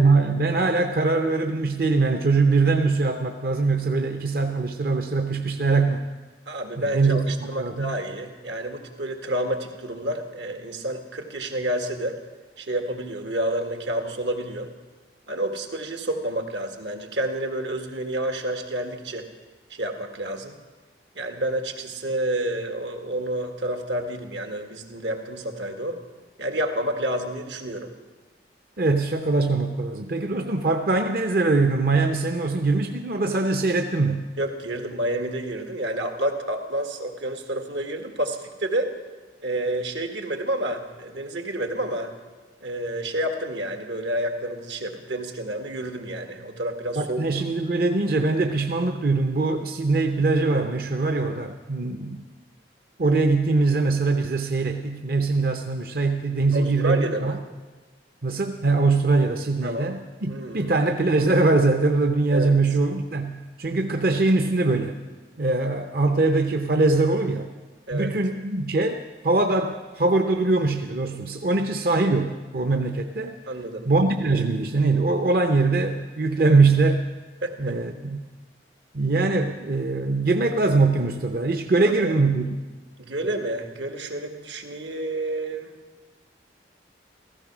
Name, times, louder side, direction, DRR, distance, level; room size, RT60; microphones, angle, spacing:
voice 1, 0.0-6.1 6.8-8.0 28.8-34.3 47.0-52.2 53.0-57.4 58.2-65.0 65.4-67.5 67.9-73.3 73.9-77.0 77.6-78.2 78.9-82.6, right 3 dB, 55° right, 6 dB, 0.7 m, -22 dB
voice 2, 6.5-12.2 12.6-14.7 15.3-19.3 19.7-20.6 21.2-26.0 26.4-27.9 34.4-38.9 39.4-42.1 42.6-47.2 56.5-57.4 59.6-59.9 60.3-60.7 62.3-62.6 67.9-68.1 73.5-73.9 76.4-76.6 77.4-77.8 81.8-82.2 83.0-85.7, right 1 dB, 80° right, 5 dB, 1.8 m, -29 dB
16.0 x 14.5 x 6.1 m, 1.3 s
head